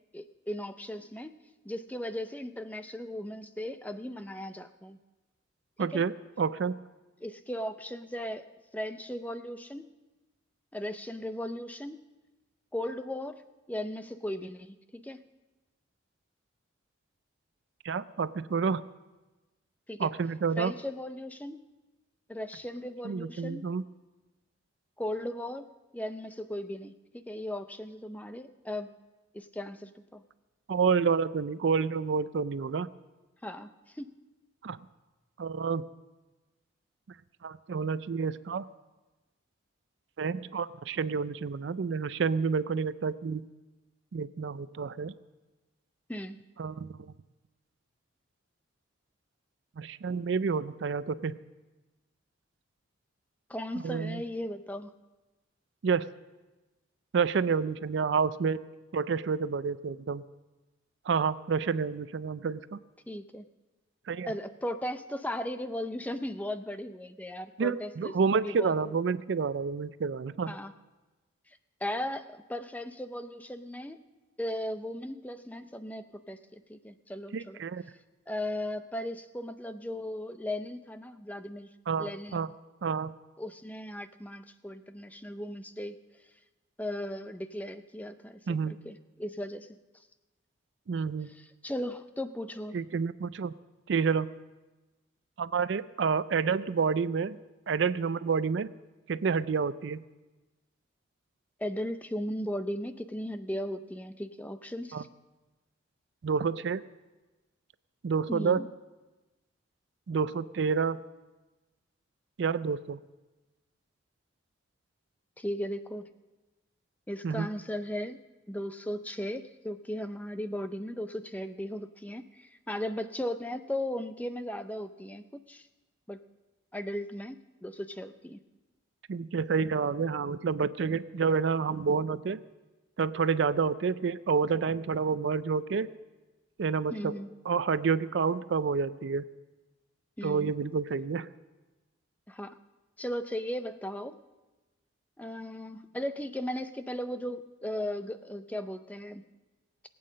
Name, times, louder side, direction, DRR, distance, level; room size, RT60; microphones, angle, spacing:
voice 1, 0.1-1.3 1.6-5.0 5.9-6.0 7.2-9.9 10.7-12.0 12.7-13.4 13.7-15.2 19.9-20.1 20.6-21.6 22.3-23.6 25.0-25.7 25.9-28.9 29.3-30.2 33.4-34.1 46.1-46.4 53.5-54.9 63.1-63.5 64.3-69.0 70.5-70.7 71.8-74.0 74.4-77.6 78.3-81.7 82.0-82.4 83.4-86.0 86.8-89.8 91.3-92.8 101.6-105.1 108.3-108.7 115.4-116.0 117.1-118.2 118.5-125.7 126.1-126.2 126.7-128.4 136.9-137.3 140.2-140.5 142.3-142.6 143.0-144.2 145.2-149.3, left 1 dB, 10° left, 10 dB, 0.5 m, -37 dB
voice 2, 5.8-6.1 6.4-6.7 17.8-18.9 20.0-20.7 23.0-23.8 30.7-32.9 34.6-34.8 35.4-35.8 37.4-38.7 40.2-43.5 44.1-45.1 46.6-47.1 49.8-51.4 53.8-54.2 55.8-56.1 57.1-58.6 58.9-60.2 61.1-62.8 64.1-64.3 67.6-70.5 77.3-77.8 81.9-82.5 82.8-83.1 88.5-88.8 90.9-91.3 92.7-93.5 93.9-94.3 95.4-97.4 97.7-98.7 99.1-100.0 104.9-105.0 106.2-106.8 108.0-108.6 110.1-111.0 112.4-113.0 117.2-117.5 129.1-132.4 133.0-135.9 136.6-137.1 137.5-139.2 140.2-141.3, right 5 dB, 65° right, 15 dB, 0.4 m, -29 dB
19.0 x 8.6 x 6.3 m, 1.1 s
head